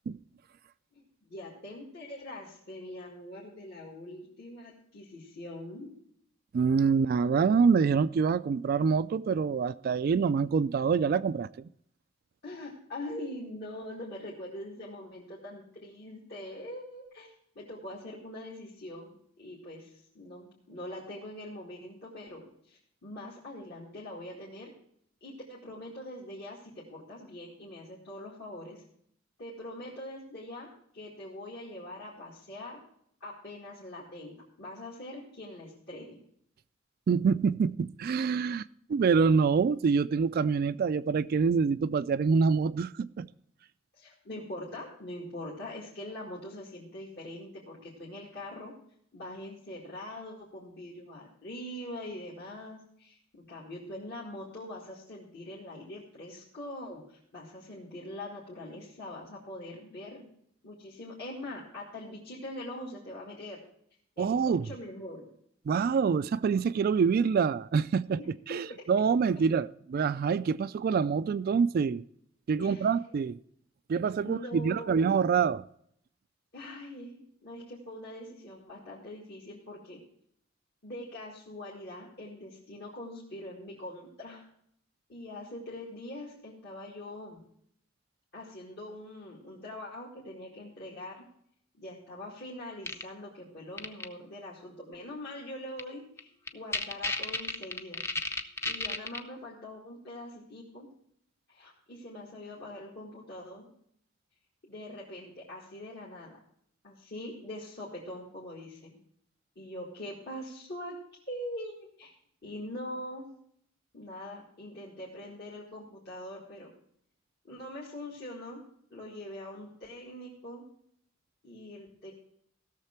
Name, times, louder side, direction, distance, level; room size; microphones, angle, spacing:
voice 1, 0.9-5.9 12.4-24.7 25.2-28.8 29.4-32.8 33.2-36.2 43.9-48.7 49.1-60.2 60.6-63.6 64.2-65.3 68.2-68.6 72.6-72.9 74.2-75.1 76.5-80.0 80.8-84.4 85.1-87.4 88.3-91.2 91.8-98.1 98.7-100.9 101.5-103.7 104.7-106.4 106.8-109.0 109.6-111.0 111.3-112.1 112.4-113.3 113.9-116.7 117.4-118.6 118.9-120.6 121.4-122.1, left 1 dB, 55° left, 2.1 m, -43 dB
voice 2, 6.5-11.5 37.1-38.6 38.9-43.3 64.2-64.7 65.7-68.2 68.5-72.0 72.5-73.4 73.9-75.6, right 5 dB, 50° right, 0.3 m, -26 dB
sound 1, 92.9-93.0 93.8-94.1 95.8-95.9 96.2-96.3 96.5-99.2, left 2 dB, 15° left, 0.6 m, -32 dB
16.0 x 6.6 x 4.4 m
head